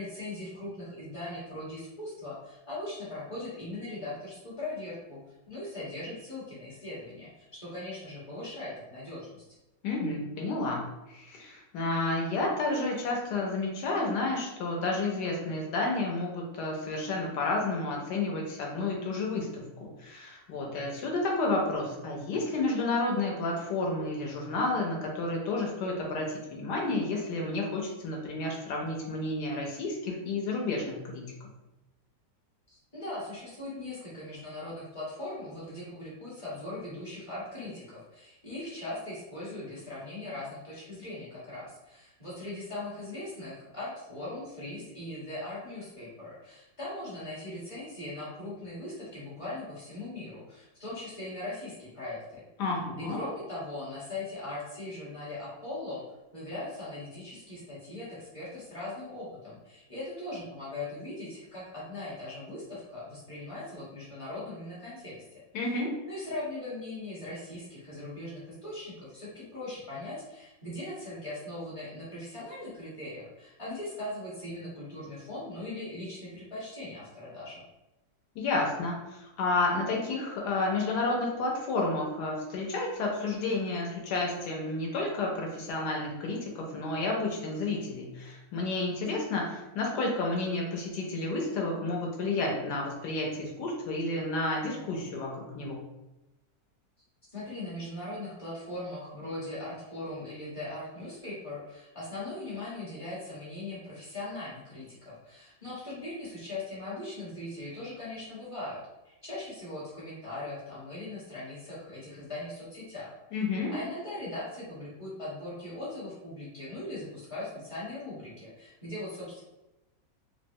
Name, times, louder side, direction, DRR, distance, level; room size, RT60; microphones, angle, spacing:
voice 1, 0.0-5.2 5.5-9.4 32.7-52.4 53.0-56.0 56.3-65.4 66.1-77.6 97.3-113.4 113.7-119.4, left 2 dB, 25° left, -8 dB, 0.7 m, -40 dB
voice 2, 9.8-10.8 11.1-31.2 52.6-53.2 65.5-65.9 78.3-95.8 113.3-113.7, left 2 dB, 70° left, 0 dB, 1.2 m, -31 dB
3.4 x 2.1 x 2.6 m, 0.97 s
omnidirectional pair, 1.9 m